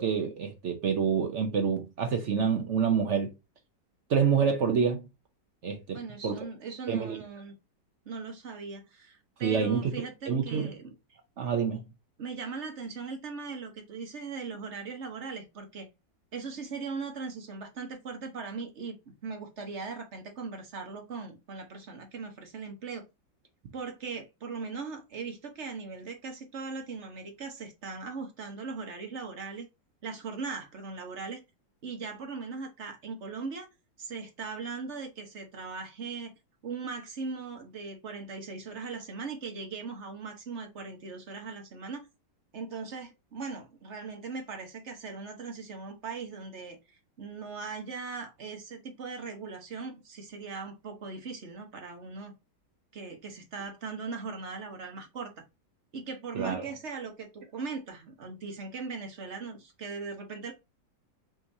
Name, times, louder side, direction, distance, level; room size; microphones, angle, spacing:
voice 1, 0.0-3.3 4.1-5.0 5.6-6.0 6.2-6.4 6.9-7.2 9.4-9.9 10.3-10.7 11.4-11.8 56.3-56.6, right 6 dB, 65° right, 0.7 m, -27 dB
voice 2, 5.9-7.5 8.0-10.9 12.2-15.9 16.3-18.9 19.2-23.1 23.7-29.7 30.0-31.4 31.8-33.7 34.0-36.3 36.6-42.0 42.5-52.3 52.9-55.3 55.9-60.5, right 4 dB, 45° right, 1.1 m, -39 dB
6.1 x 3.0 x 2.6 m
omnidirectional pair, 1.9 m